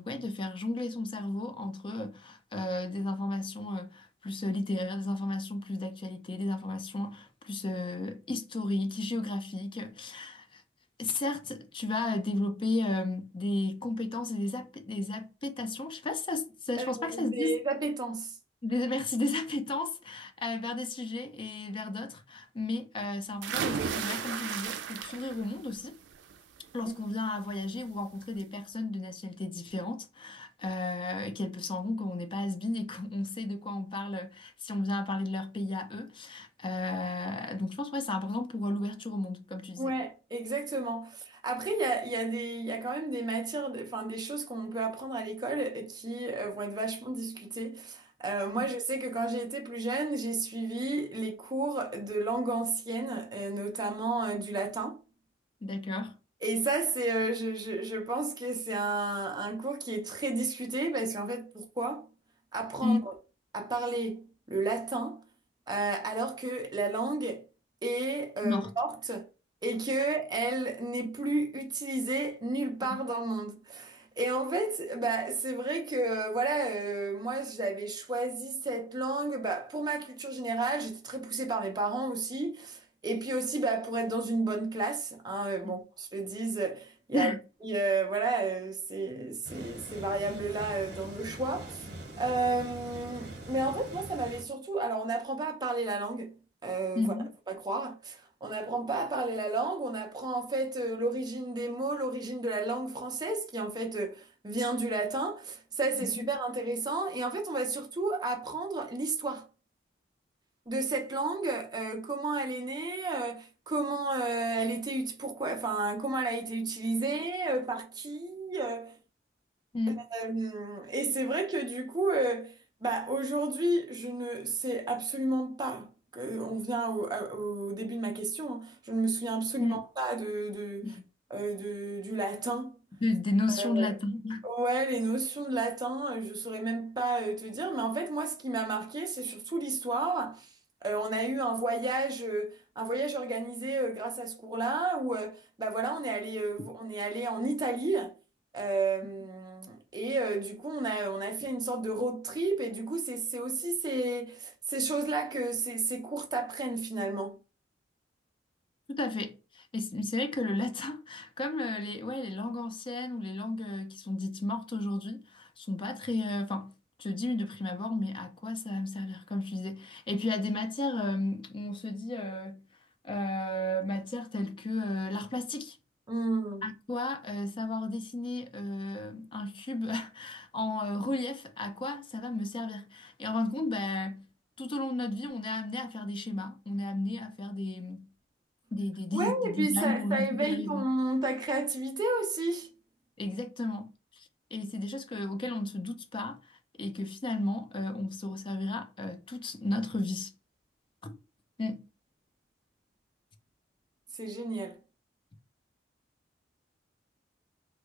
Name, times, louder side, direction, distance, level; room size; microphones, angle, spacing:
voice 1, 0.0-10.6 11.0-17.6 18.6-26.0 26.7-39.9 48.6-48.7 55.6-56.2 62.8-63.0 68.4-68.7 70.0-70.1 72.9-73.0 85.6-85.8 87.1-87.4 96.9-97.3 106.0-106.3 119.7-120.0 129.6-129.8 130.8-131.0 133.0-134.4 158.9-166.7 167.0-172.6 173.0-175.8 176.6-184.2 184.6-188.1 188.7-190.9 193.2-193.9 194.2-196.4 196.8-200.3 201.0-201.1 201.6-201.8, left 2 dB, 30° left, 0.4 m, -33 dB
voice 2, 16.8-18.4 39.8-55.0 56.4-62.1 62.5-63.1 63.5-65.2 65.7-67.4 67.8-69.2 69.6-87.3 87.6-91.9 92.2-96.3 96.6-97.1 97.5-109.5 110.7-119.0 120.1-122.6 122.8-130.9 131.3-132.7 133.5-134.0 134.4-140.5 140.8-148.1 148.5-157.4 176.1-176.7 189.1-192.7 204.2-204.8, right 2 dB, 25° right, 0.6 m, -32 dB
sound 1, 23.4-25.5 25.9-26.3 27.7-27.8 28.2-28.3, right 7 dB, 90° right, 0.4 m, -34 dB
sound 2, 89.4-94.4, right 1 dB, 65° right, 1.0 m, -43 dB
3.3 x 2.3 x 3.0 m
head